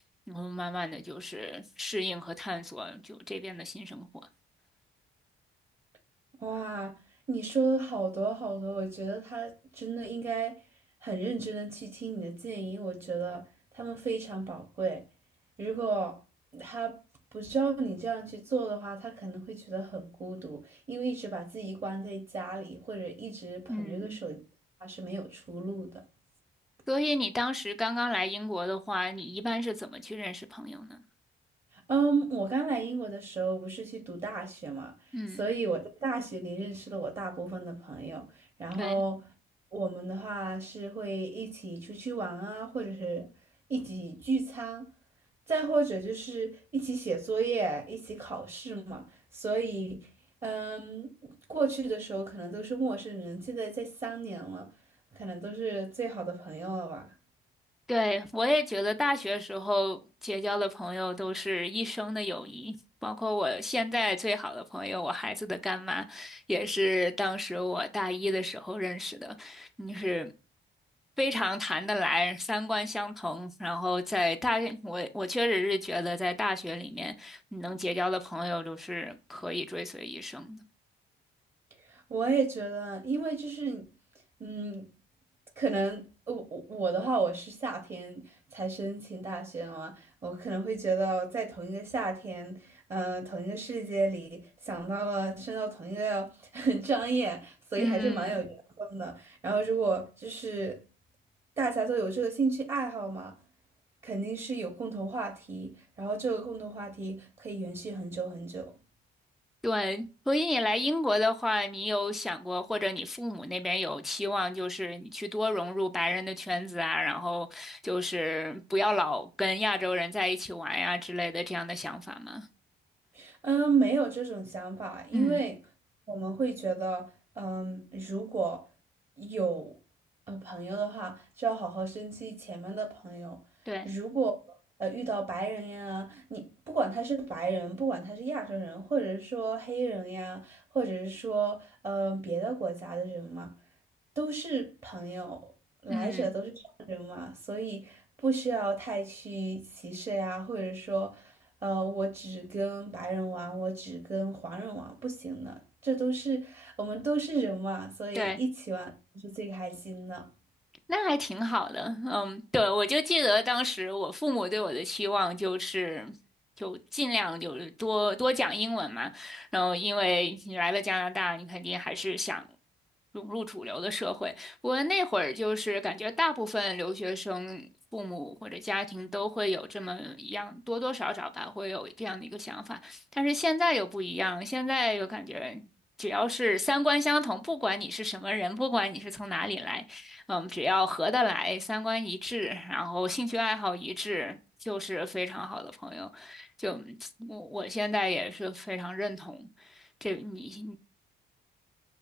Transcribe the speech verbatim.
然后慢慢的就是适应和探索就这边的新生活。哇，你说了好多好多，我觉得他真的应该很认真的去听你的建议，我觉得他们非常宝贵。如果他不照你这样去做的话，他可能会觉得很孤独，因为一直把自己关在家里，或者一直捧着个嗯。手机，他是没有出路的。所以你当时刚刚来英国的话，你一般是怎么去认识朋友呢？嗯，我刚来英国的时候不是去读大学嘛，嗯，所以我在大学里认识了我大部分的朋友，然对，后我们的话是会一起出去玩啊，或者是一起聚餐，再或者就是一起写作业、一起考试嘛。所以，嗯，过去的时候可能都是陌生人，现在在三年了，可能都是最好的朋友了吧。对，我也觉得大学时候结交的朋友都是一生的友谊，包括我现在最好的朋友，我孩子的干妈，也是当时我大一的时候认识的，你是非常谈得来，三观相同，然后在大，我我确实是觉得在大学里面，你能结交的朋友都是可以追随一生的。我也觉得，因为就是，嗯，可能我我我的话，我是夏天才申请大学嘛，我可能会觉得在同一个夏天，呃，同一个世界里想到了升到同一个专业，所以还是蛮有嗯，缘分的。然后如果就是大家都有这个兴趣爱好嘛，肯定是有共同话题，然后这个共同话题可以延续很久很久。对，所以你来英国的话，你有想过，或者你父母那边有期望，就是你去多融入白人的圈子啊，然后就是不要老跟亚洲人在一起玩呀之类的这样的想法吗？嗯，没有这种想法，因嗯为我们会觉得，嗯，如果有呃朋友的话，就要好好珍惜前面的朋友。对，如果呃遇到白人呀，你不管他是白人，不管他是亚洲人，或者是说黑人呀，或者是说呃别的国家的人嘛，都是朋友，来者嗯。都是善人嘛，所以不需要太去歧视呀，或者说，呃，我只跟白人玩，我只跟黄人玩，不行的，这都是我们都是人嘛，所以对。一起玩是最开心的。那还挺好的，嗯，对，我就记得当时我父母对我的期望就是，就尽量就是多多讲英文嘛，然后因为你来了加拿大，你肯定还是想融入主流的社会。不过那会儿就是感觉大部分留学生父母或者家庭都会有这么一样，多多少少吧，会有这样的一个想法。但是现在又不一样，现在又感觉只要是三观相同，不管你是什么人，不管你是从哪里来。嗯，只要合得来，三观一致，然后兴趣爱好一致，就是非常好的朋友。就我我现在也是非常认同这你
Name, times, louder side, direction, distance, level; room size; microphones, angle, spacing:
voice 1, 0.3-4.1 23.7-24.2 26.9-31.0 35.1-35.4 38.7-39.0 57.9-62.8 63.0-70.3 71.2-80.6 97.8-98.3 109.6-122.5 125.1-125.4 133.7-133.9 145.9-146.3 158.1-158.4 160.9-166.1 166.6-172.4 173.1-185.6 186.0-200.8, left 1 dB, ahead, 0.3 m, -31 dB
voice 2, 6.4-7.0 7.3-10.5 11.0-13.5 13.7-15.0 15.6-16.2 16.5-17.0 17.3-24.4 24.8-26.0 31.7-39.3 39.7-43.3 43.7-44.9 45.5-50.1 50.4-51.1 51.5-54.7 55.1-57.1 81.9-83.9 84.4-84.9 85.6-100.8 101.6-103.4 104.0-108.7 123.1-125.6 126.1-128.6 129.2-129.8 130.3-133.4 133.8-143.5 144.2-145.4 145.8-158.9 159.2-160.3, right 4 dB, 35° right, 0.8 m, -33 dB
6.7 x 2.4 x 2.4 m
cardioid pair, 90°, 20 cm